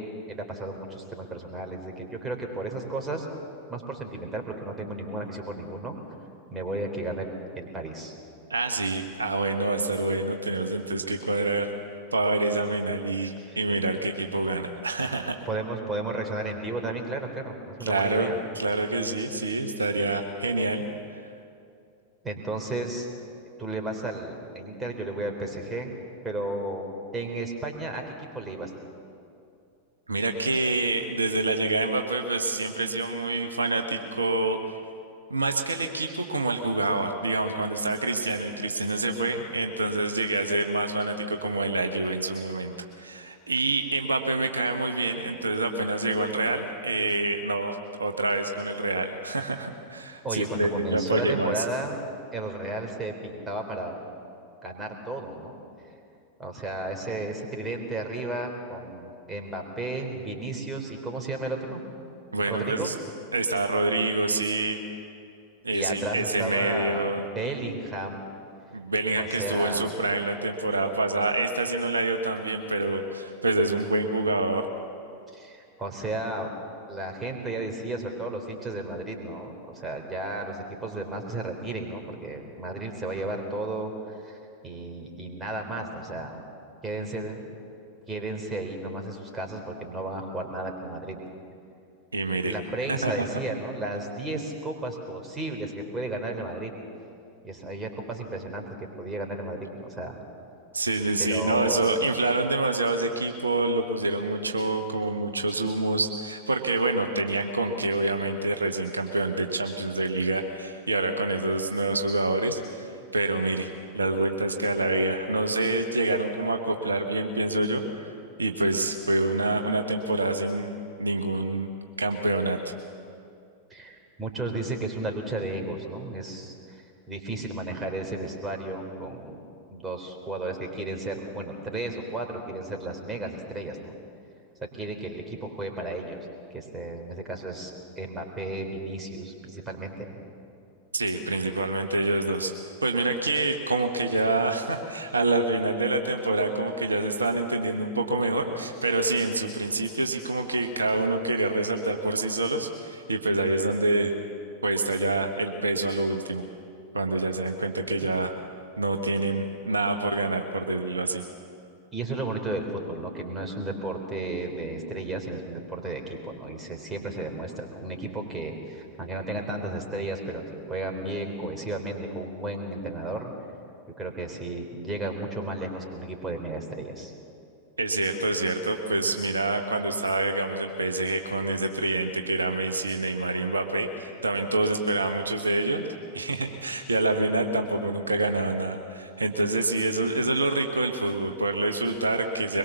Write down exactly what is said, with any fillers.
me ha pasado muchos temas personales, de que yo creo que por esas cosas, más por sentimental, porque no tengo ninguna afición por ninguno, me voy a que gane el, el París. Ah, sí. Ah, bueno, va a estar bueno. Tienes entonces que cuadrar Paris a y, y mirar qué equipo gana. Podemos, podemos reaccionar en vivo también, claro, claro. Es una buena idea. Claro, claro que sí, sí, estaría genial. Entonces, tú le vas al Inter, yo le voy al P S G, pero en España, ¿a qué equipo le ibas? Mira que desde la llegada de Mbappé pues, siempre he sido muy fanático, más que el equipo como el jugador, digamos cuando estaba Cristiano, Cristiano se fue, entonces llegué a ser más fanático como el Juve en su momento. Y Mbappé me cae muy bien, entonces apenas llegó al Real, eh, no, otra vez con el Real. Oye, Sí, cuando sí, me comenzó la apoyé más. temporada, el Real se pintaba para ganar todo, ¿no? O sea, ese, ese tridente arriba con Mbappé, Vinicius y ¿cómo se llama el otro? Bueno, ¿Rodrigo? pues está Rodrigo, sí, Y ese, atrás ese estaba medio. Bellingham. O Bellingham que estuvo en su sea, prime la temporada pasada, esta sí no la dio tan bien, pero pues es un buen jugador. o sea, la gente ya decía, sobre todo los hinchas de Madrid, ¿no? O sea, ya los equipos demás que se retiren, ¿no? Porque Madrid se va a llevar todo y, y nada más, ¿no? O sea, quédense, quédense ahí nomás en sus casas porque no van a jugar nada con Madrid. Y La mire, prensa decía, ¿no? Las diez copas posibles que puede ganar el Madrid. Y es- había copas impresionantes que podía ganar el Madrid, ¿no? O sea, sí, sí, sí, no, eso pero inflaron demasiado ese equipo, lo pusieron mucho, como muchos humos, porque bueno, tenían con que obviamente recién campeón de Champions de Liga y ahora con esos nuevos jugadores, pero mire, las vueltas que a la vida, no se llegaron como a acoplar bien, pienso yo, y pues fue una, una temporada sin ningún campeonato. muchos dicen que es una lucha de egos, ¿no? Es difícil manejar ese vestuario con dos jugadores que quieren ser, bueno, tres o cuatro quieren ser las megas estrellas, ¿no? O sea, quieren que el equipo juegue para ellos, que este, en este caso es Mbappé, Vinicius principalmente. Sí, principalmente ellos dos. Pues mira que como que ya a la final de la temporada como que ya se estaban entendiendo un poco mejor, pero sí, en sus principios sí como que cada uno quería resaltar por sí solos y pues ahí es donde cuesta ya el peso a lo último, cuando ya se dan cuenta que ya no tienen nada por ganar, por decirlo así. Y eso es lo bonito del fútbol, ¿no? Que no es un deporte de estrellas, sino es un deporte de equipo, ¿no? Y se- siempre se demuestra, ¿no? Un equipo que, aunque no tenga tantas estrellas, pero que juegan bien, cohesivamente, con un buen entrenador, yo creo que sí llega mucho más lejos que un equipo de mega estrellas. Es cierto, es cierto. Pues mira, cuando estaba, digamos, el P S G con ese tridente que era Messi, Neymar y Mbappé, también todos esperaban mucho de ellos y a la final tampoco nunca ganaban nada. Entonces sí, eso, eso es lo rico del fútbol, poderlo disfrutar, que sea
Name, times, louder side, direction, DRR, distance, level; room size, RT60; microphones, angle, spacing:
voice 1, 0.0-3.3 3.7-6.0 6.5-7.3 7.5-8.2 13.5-13.6 15.4-18.4 22.2-23.1 23.6-25.9 26.2-28.7 50.2-52.0 52.3-54.0 54.6-55.6 56.4-61.8 62.5-62.9 65.7-68.3 69.2-69.9 75.3-76.5 76.9-86.4 86.8-87.4 88.1-91.2 92.4-96.7 97.4-100.2 101.2-102.0 123.7-129.4 129.7-133.9 134.7-136.3 136.5-140.2 161.9-173.3 174.0-177.1, right 2 dB, 15° right, 2 dB, 3.7 m, -33 dB
voice 2, 8.5-11.7 12.1-15.3 17.8-20.9 30.1-34.6 35.3-51.6 62.3-62.9 63.3-64.8 65.6-67.3 68.7-74.7 92.1-92.5 93.0-93.3 100.7-112.9 113.1-113.7 113.9-118.1 118.4-121.7 122.0-122.7 140.9-142.5 142.8-154.1 154.6-156.4 156.9-158.3 158.8-161.2 177.8-185.9 186.1-192.6, right 2 dB, 75° right, 5 dB, 1.2 m, -26 dB
23.0 x 22.0 x 7.0 m, 2.5 s
figure-of-eight pair, 90°, 0 cm